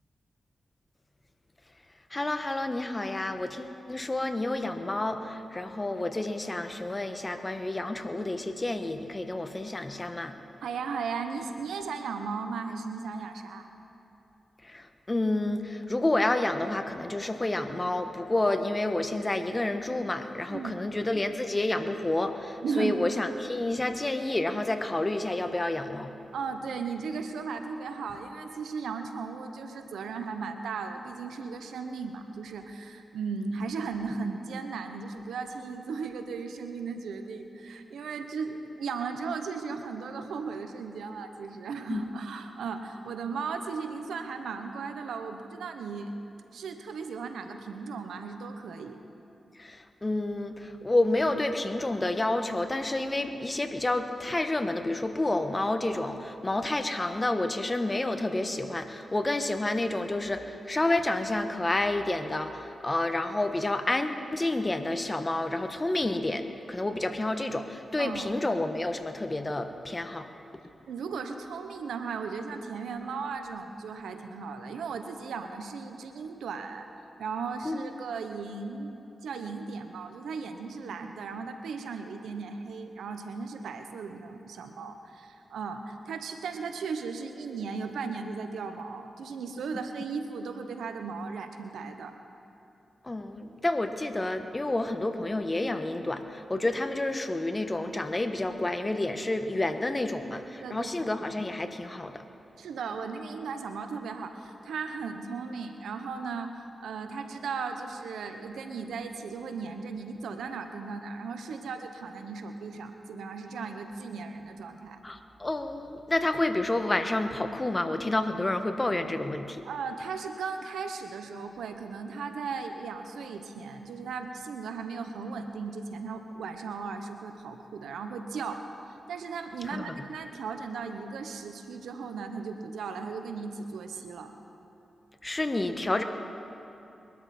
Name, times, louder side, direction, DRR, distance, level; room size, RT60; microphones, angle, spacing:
voice 1, 2.1-10.4 14.6-26.1 41.9-42.0 49.6-70.3 77.6-77.9 93.0-102.2 115.0-119.6 129.7-129.9 135.2-136.0, left 2 dB, 30° left, 8 dB, 1.3 m, -29 dB
voice 2, 10.6-13.7 20.5-20.8 22.6-23.0 26.3-46.1 46.5-49.0 56.2-56.3 68.0-68.3 70.9-76.9 77.2-92.2 100.5-101.1 102.6-106.5 106.8-115.0 119.6-128.7 129.1-134.3, right 5 dB, 85° right, 7 dB, 1.0 m, -36 dB
22.5 x 13.0 x 4.3 m, 2.9 s
supercardioid pair, 40°, 0 cm